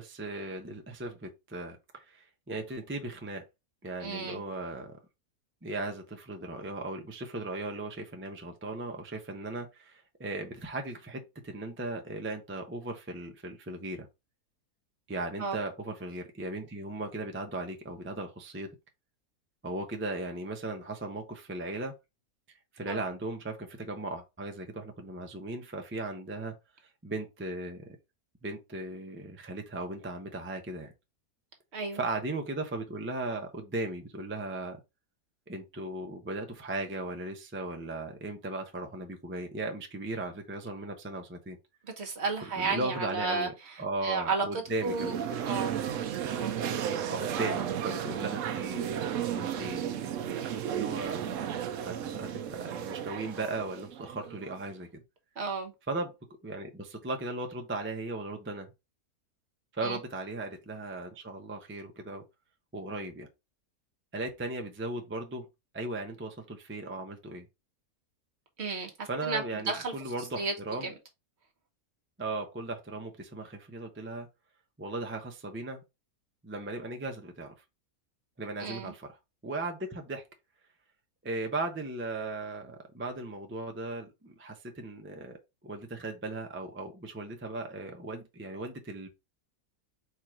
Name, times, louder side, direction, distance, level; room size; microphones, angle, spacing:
voice 1, 0.0-3.4 3.8-5.0 5.6-14.1 15.1-18.7 19.6-21.9 22.7-26.6 27.0-28.0 28.4-30.9 31.9-34.8 35.5-41.6 42.6-43.5 43.8-45.2 47.1-51.5 51.8-55.0 55.9-56.1 56.4-58.7 59.7-62.2 62.7-63.3 64.1-65.4 65.7-67.5 69.0-70.9 72.2-74.3 74.8-75.8 76.4-77.5 78.4-79.1 79.4-80.2 81.2-89.1, right 2 dB, 20° right, 0.3 m, -37 dB
voice 2, 4.0-4.4 15.4-15.6 22.8-23.0 31.7-32.0 42.0-44.5 44.8-45.2 45.4-45.8 46.3-46.6 55.4-55.7 59.8-60.0 68.6-69.9 70.4-70.5 70.8-70.9 78.6-78.9, right 4 dB, 50° right, 1.3 m, -33 dB
sound 1, 44.7-54.7, right 9 dB, 65° right, 0.9 m, -34 dB
4.5 x 2.4 x 4.4 m
omnidirectional pair, 1.6 m